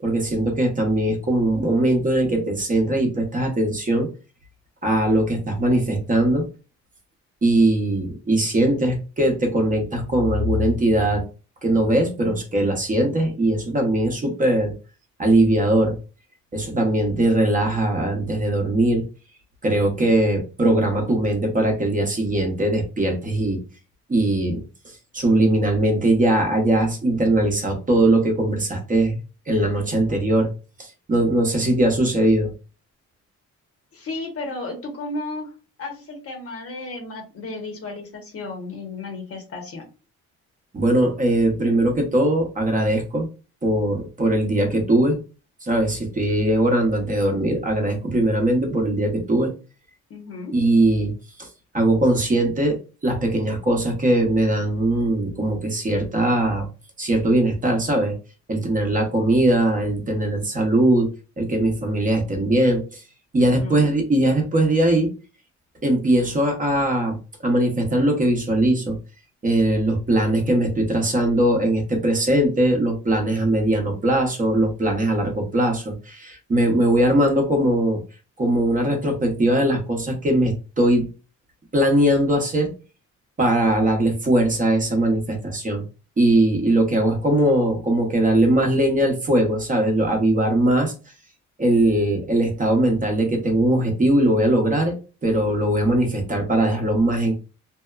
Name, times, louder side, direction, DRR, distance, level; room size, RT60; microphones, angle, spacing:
voice 1, 0.0-4.1 4.8-6.5 7.4-11.2 11.6-14.7 15.2-16.0 16.5-19.1 19.6-23.6 24.1-24.6 25.1-29.2 29.5-30.5 30.8-32.5 40.7-43.3 43.6-45.2 45.7-49.5 50.5-51.1 51.4-51.5 51.7-56.7 57.0-58.1 58.5-61.1 61.4-63.0 63.3-65.1 65.8-67.2 67.4-69.0 69.4-78.0 78.4-81.1 81.7-82.7 83.4-85.8 86.2-90.9 91.6-95.0 95.2-97.3, right 1 dB, 25° right, 2 dB, 0.8 m, -20 dB
voice 2, 33.9-35.5 35.8-39.8 50.1-50.5 63.4-63.8, left 2 dB, 50° left, 3 dB, 1.0 m, -33 dB
2.8 x 2.1 x 2.3 m, 0.33 s
cardioid pair, 90°, 30 cm